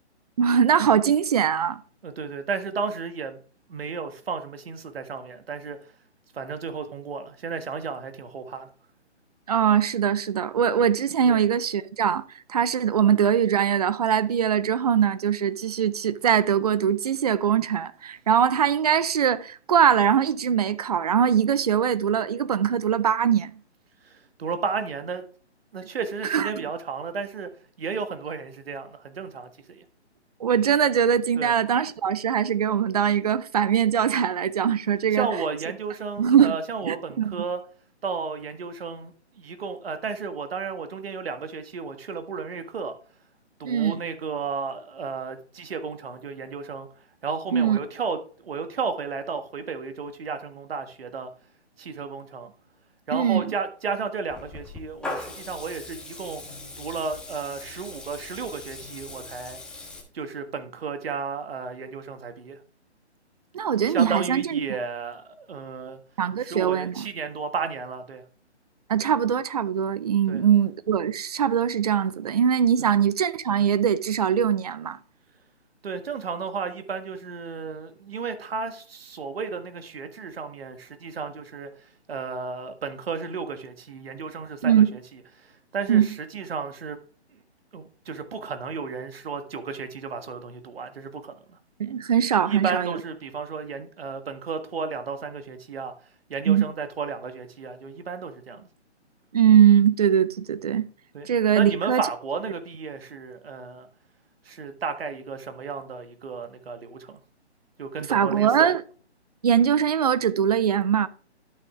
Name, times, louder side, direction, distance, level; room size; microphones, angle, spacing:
voice 1, 0.4-1.8 9.5-12.2 12.5-23.5 26.3-26.6 30.4-35.3 36.2-36.5 36.8-37.4 43.6-44.0 47.5-47.8 53.1-53.5 63.5-64.6 66.2-67.1 68.9-75.0 84.6-84.9 85.9-86.1 91.8-93.0 96.5-96.7 99.3-100.9 101.3-102.0 108.1-108.8 109.4-111.1, right 8 dB, 35° right, 0.6 m, -22 dB
voice 2, 2.0-3.4 3.7-5.8 6.3-8.7 11.3-11.4 24.0-25.2 25.7-27.5 27.8-29.8 31.4-31.5 35.1-37.6 38.0-43.0 43.6-46.9 47.2-51.3 51.8-52.5 53.1-56.4 56.8-59.6 60.1-62.6 63.9-66.0 66.4-68.2 70.3-70.4 72.8-73.0 75.8-85.0 85.4-87.0 87.7-91.6 92.4-95.9 96.3-98.7 101.1-101.3 101.5-103.9 104.4-107.2 107.8-108.7, right 5 dB, 55° right, 1.6 m, -33 dB
Water tap faucet / Liquid, 54.3-60.0, left 2 dB, 5° left, 1.4 m, -40 dB
12.5 x 6.1 x 3.6 m
figure-of-eight pair, 145°, 34 cm